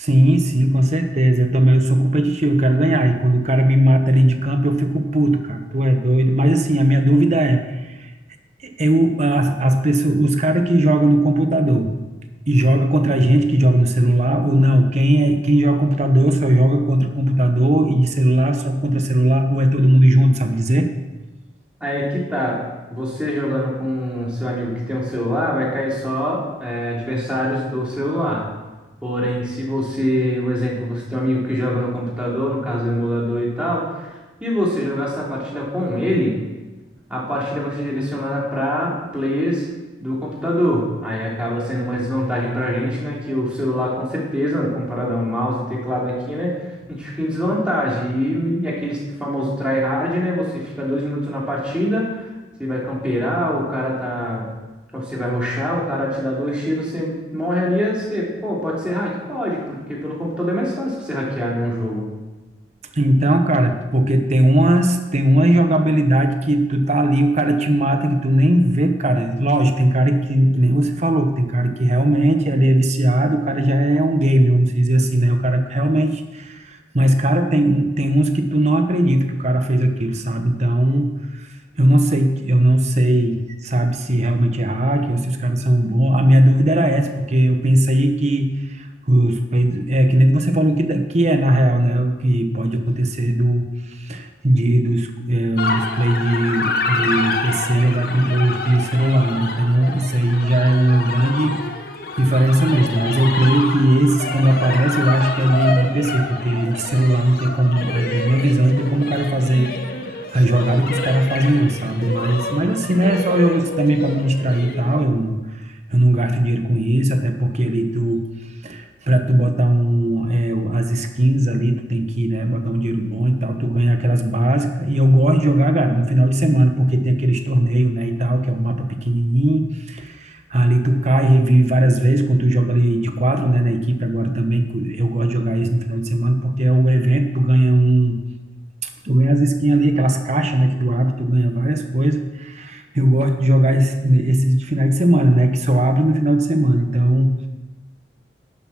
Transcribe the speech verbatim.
Sim, sim, com certeza. Eu também eu sou competitivo, eu quero ganhar. E quando o cara me mata ali de campo, eu fico puto, cara. Tu é doido. Mas assim, a minha dúvida é, eu, as, as pessoas, os caras que jogam no computador e jogam contra a gente que joga no celular, ou não? Quem é, quem joga computador só joga contra o computador e de celular só contra celular, ou é todo mundo junto, sabe dizer? Aí é que tá. Você jogando com seu amigo que tem um celular, vai cair só é, adversários do celular. Porém, se você, por exemplo, você tem um amigo que joga no computador, no caso emulador e tal, e você jogar essa partida com ele, a partida vai ser direcionada para players do computador. Aí acaba sendo uma desvantagem para a gente, né? Que o celular, com certeza, comparado ao mouse e teclado aqui, né? A gente fica em desvantagem. E, e aquele famoso tryhard, né? Você fica dois minutos na partida, você vai camperar, o cara tá. Você vai rushar, o cara te dá dois tiros, você morre ali, você, pô, pode ser hack? Pode, porque pelo computador é mais fácil você hackear num jogo. Então, cara, porque tem umas, tem uma jogabilidade que tu tá ali, o cara te mata que tu nem vê, cara. Lógico, tem cara que, que nem você falou, tem cara que realmente ele é viciado, o cara já é um game, vamos dizer assim, né? O cara realmente. Mas, cara, tem, tem uns que tu não acredita que o cara fez aquilo, sabe? Então, eu não sei, eu não sei, sabe, se realmente é hack ou se os caras são bons. A minha dúvida era essa, porque eu pensei que os, é que nem você falou que, que é na real, né? O que pode acontecer do, de, dos, é, os play de, de P C jogar contra os de celular, né? Então, isso aí já é uma grande diferença mesmo. Mas eu creio que esses, quando aparecem, eu acho que é de, de P C, porque de celular não tem como, na minha visão, não tem como o cara fazer a jogada que os caras fazem, não, sabe? Mas, mas assim, né? Só eu isso também para me distrair e tal. Eu, eu não gasto dinheiro com isso, até porque ali tu, pra tu botar um, é, as skins ali, tu tem que, né, botar um dinheiro bom e tal, tu ganha aquelas básicas. E eu gosto de jogar, cara, no final de semana, porque tem aqueles torneios, né, e tal, que é um mapa pequenininho. Ali tu cai e revive várias vezes, quando tu joga ali de quatro, né, na equipe agora também. Eu gosto de jogar isso no final de semana, porque é o evento, tu ganha um. Tu ganha as skins ali, aquelas caixas, né, que tu abre, tu ganha várias coisas. Eu gosto de jogar esse- esses de final de semana, né, que só abre no final de semana. Então,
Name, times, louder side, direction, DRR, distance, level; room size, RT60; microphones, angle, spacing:
voice 1, 0.0-8.1 8.6-11.9 12.5-20.9 62.9-81.5 81.8-93.7 94.0-101.6 102.2-109.7 110.1-118.2 118.6-138.1 139.0-147.5, right 1 dB, 40° right, 7 dB, 0.9 m, -18 dB
voice 2, 21.8-22.6 22.9-28.4 29.0-34.1 34.4-36.3 37.1-52.2 52.6-54.5 54.9-62.1, equal, 5° right, -5 dB, 3.0 m, -24 dB
sound 1, 95.6-115.0, left 3 dB, 55° left, 1.0 m, -27 dB
11.0 x 7.2 x 6.0 m, 1.2 s
head